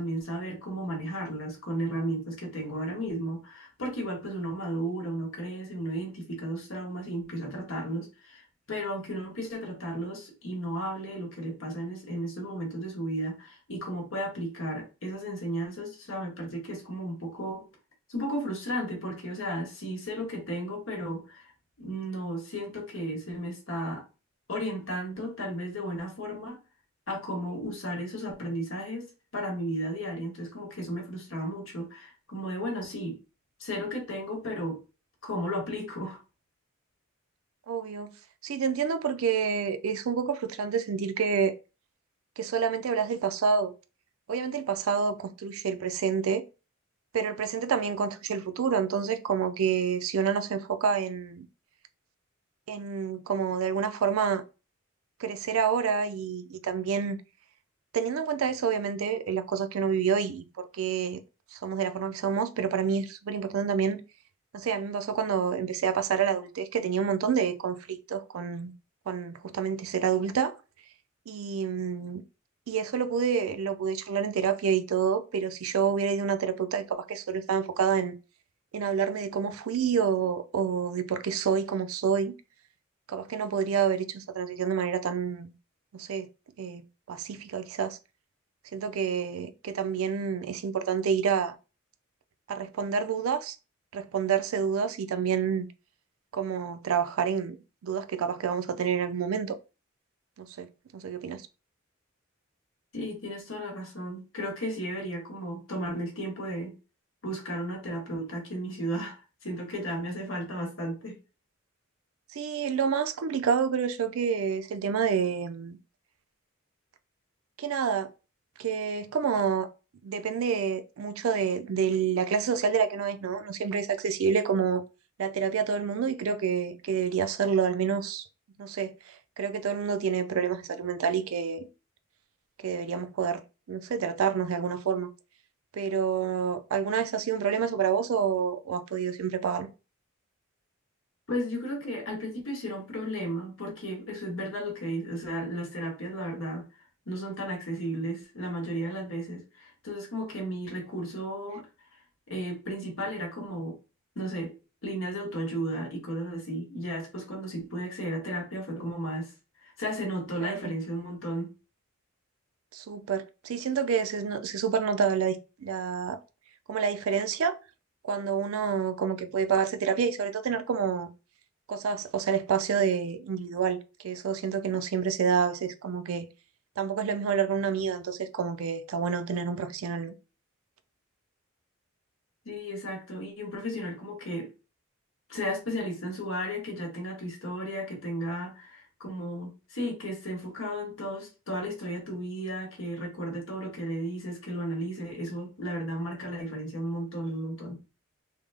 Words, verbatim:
también saber cómo manejarlas con herramientas que tengo ahora mismo, porque igual pues uno madura, uno crece, uno identifica los traumas y empieza a tratarlos, pero aunque uno empiece a tratarlos y no hable de lo que le pasa en, es- en estos momentos de su vida y cómo puede aplicar esas enseñanzas, o sea, me parece que es como un poco, es un poco frustrante porque, o sea, sí sé lo que tengo, pero no siento que se me está orientando tal vez de buena forma a cómo usar esos aprendizajes para mi vida diaria. Entonces como que eso me frustraba mucho, como de, bueno, sí, sé lo que tengo, pero ¿cómo lo aplico? Obvio. Sí, te entiendo porque es un poco frustrante sentir que, que solamente hablas del pasado. Obviamente el pasado construye el presente, pero el presente también construye el futuro. Entonces, como que si uno no se enfoca en, en como de alguna forma crecer ahora y, y también teniendo en cuenta eso, obviamente, eh, las cosas que uno vivió y, y por qué somos de la forma que somos, pero para mí es súper importante también, no sé, a mí me pasó cuando empecé a pasar a la adultez que tenía un montón de conflictos con, con justamente ser adulta y, mm, y eso lo pude, lo pude charlar en terapia y todo, pero si yo hubiera ido a una terapeuta que capaz que solo estaba enfocada en, en hablarme de cómo fui o, o de por qué soy como soy, capaz que no podría haber hecho esa transición de manera tan, no sé, eh, pacífica quizás. Siento que, que también es importante ir a, a responder dudas, responderse dudas y también como trabajar en dudas que capaz que vamos a tener en algún momento. No sé, no sé qué opinas. Sí, tienes toda la razón. Creo que sí debería como tomarme el tiempo de buscar una terapeuta aquí en mi ciudad. Siento que ya me hace falta bastante. Sí, lo más complicado creo yo que es el tema de que nada, que es como depende mucho de, de la clase social de la que uno es, ¿no? No siempre es accesible como la terapia a todo el mundo y creo que, que debería serlo, al menos, no sé, creo que todo el mundo tiene problemas de salud mental y que, que deberíamos poder, no sé, tratarnos de alguna forma. Pero, ¿alguna vez ha sido un problema eso para vos o, o has podido siempre pagarlo? Pues yo creo que al principio sí era un problema, porque eso es verdad lo que dices, o sea, las terapias, la verdad, no son tan accesibles la mayoría de las veces. Entonces, como que mi recurso eh, principal era como, no sé, líneas de autoayuda y cosas así. Y ya después, cuando sí pude acceder a terapia, fue como más, o sea, se notó la Claro. diferencia un montón. Súper. Sí, siento que se, no- se súper nota la, dis- la, como la diferencia cuando uno como que puede pagarse terapia y sobre todo tener como cosas, o sea, el espacio de individual, que eso siento que no siempre se da, a veces como que tampoco es lo mismo hablar con una amiga, entonces como que está bueno tener un profesional, ¿no? Sí, exacto. Y un profesional como que sea especialista en su área, que ya tenga tu historia, que tenga como, sí, que esté enfocado en todos, toda la historia de tu vida, que recuerde todo lo que le dices, que lo analice, eso la verdad marca la diferencia un montón, un montón.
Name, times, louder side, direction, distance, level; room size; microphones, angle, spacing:
voice 1, 0.0-8.4 8.7-17.7 18.1-21.4 21.8-24.0 24.5-26.6 27.1-33.2 33.6-34.8 35.2-36.2 102.9-106.7 107.2-109.2 109.4-111.2 141.3-146.6 147.1-151.7 152.3-153.8 154.2-154.5 154.8-159.3 159.6-161.5 182.4-184.5 185.3-197.8, equal, 70° left, 1.1 m, -34 dB
voice 2, 37.7-38.1 38.4-41.5 42.4-43.7 44.3-46.5 47.1-51.5 52.7-54.4 55.2-57.2 57.9-61.2 61.5-64.0 64.5-68.7 69.1-70.5 71.3-72.2 72.7-78.2 78.7-82.3 83.1-85.5 85.9-86.3 86.6-88.0 88.7-91.6 92.5-93.6 93.9-95.7 96.3-97.6 97.8-99.6 100.4-100.7 100.9-101.5 112.3-115.8 117.6-118.1 118.6-119.7 120.0-124.8 125.2-128.2 128.6-131.7 132.6-133.4 133.7-135.1 135.7-139.7 160.4-160.7 162.7-166.2 166.7-167.6 168.1-171.1 171.7-173.8 174.0-176.3 176.8-180.1, right 6 dB, 80° right, 0.4 m, -28 dB
3.5 x 2.0 x 3.3 m
head